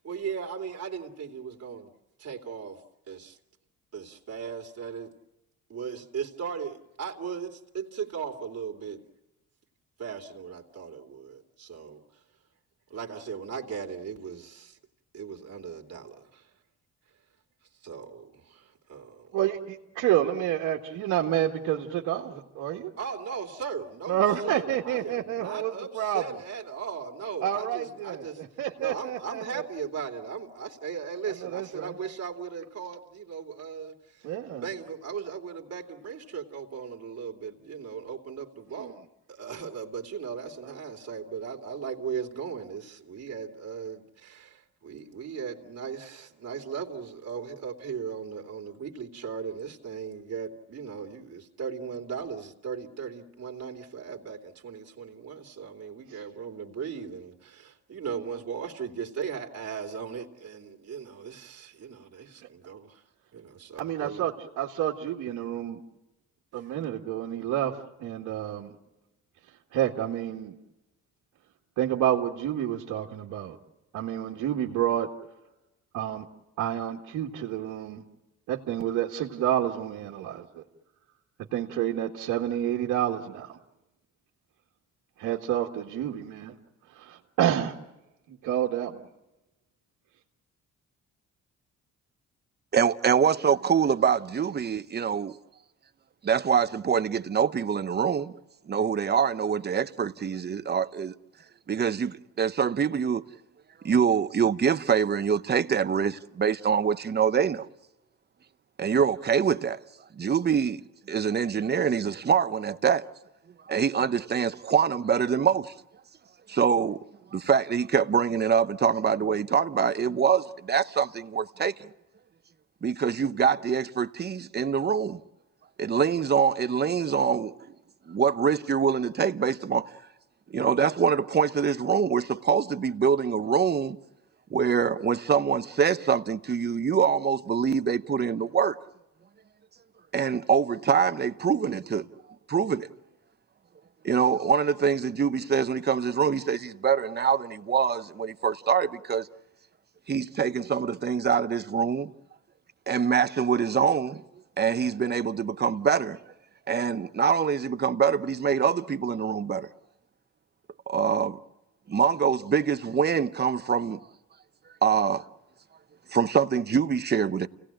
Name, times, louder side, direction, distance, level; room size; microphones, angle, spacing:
voice 1, 0.0-1.9 2.2-3.4 3.9-5.1 5.7-9.0 10.0-12.2 12.9-14.8 15.1-16.5 17.8-19.4 23.0-28.4 28.8-34.3 34.6-38.9 39.3-63.0 63.3-64.3 66.5-66.7, right 6 dB, 55° right, 2.8 m, -37 dB
voice 2, 19.3-22.9 24.1-26.4 27.4-29.6 31.4-31.9 34.2-34.7 38.8-38.9 63.8-65.8 66.5-68.7 69.7-70.6 71.8-73.6 73.9-75.2 75.9-76.3 76.6-78.0 78.5-80.6 81.5-83.6 85.2-86.6 87.0-87.7 88.3-89.1, right 11 dB, 90° right, 1.8 m, -29 dB
voice 3, 92.7-95.3 96.2-98.3 98.7-101.1 101.7-103.2 103.8-107.7 108.8-109.8 110.2-110.8 111.1-113.0 113.7-115.7 116.5-117.0 117.3-121.9 122.8-125.2 125.8-127.5 128.1-129.9 130.5-134.0 134.5-138.8 140.1-142.1 142.5-142.9 144.0-149.3 150.1-152.1 152.9-154.2 154.6-156.2 156.7-159.7 160.9-161.4 161.9-164.1 164.8-165.2 166.1-167.5, right 7 dB, 35° right, 0.9 m, -24 dB
29.0 x 18.0 x 8.9 m
cardioid pair, 90°, 30 cm